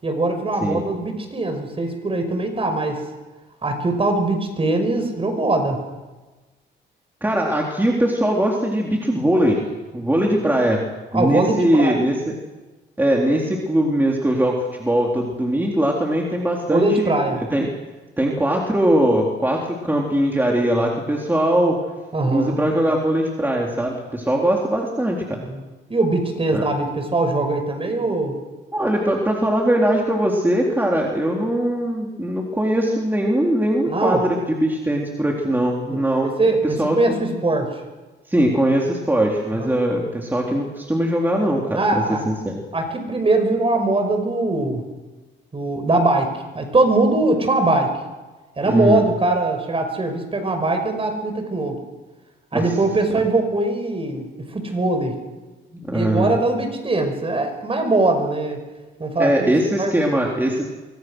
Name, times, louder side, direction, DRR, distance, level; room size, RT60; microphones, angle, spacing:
voice 1, 0.0-3.0 3.6-5.8 11.1-12.0 16.7-17.4 22.1-22.6 25.4-25.6 25.9-28.4 33.9-34.2 35.9-37.8 39.6-39.7 41.7-42.3 42.7-44.8 45.5-47.9 48.6-51.8 52.5-55.2 55.9-58.6 59.0-59.5 59.8-59.9, right 2 dB, 30° right, 6 dB, 5.6 m, -21 dB
voice 2, 7.2-9.6 9.9-10.8 11.1-12.3 13.0-17.1 17.4-17.7 18.2-21.8 22.3-25.4 26.5-26.7 28.7-36.4 36.8-37.4 38.3-42.6 48.7-49.0 52.5-52.7 55.7-56.4 59.2-60.7, right 1 dB, 10° right, -1 dB, 3.9 m, -21 dB
24.0 x 24.0 x 6.4 m, 1.2 s
cardioid pair, 90°, 20 cm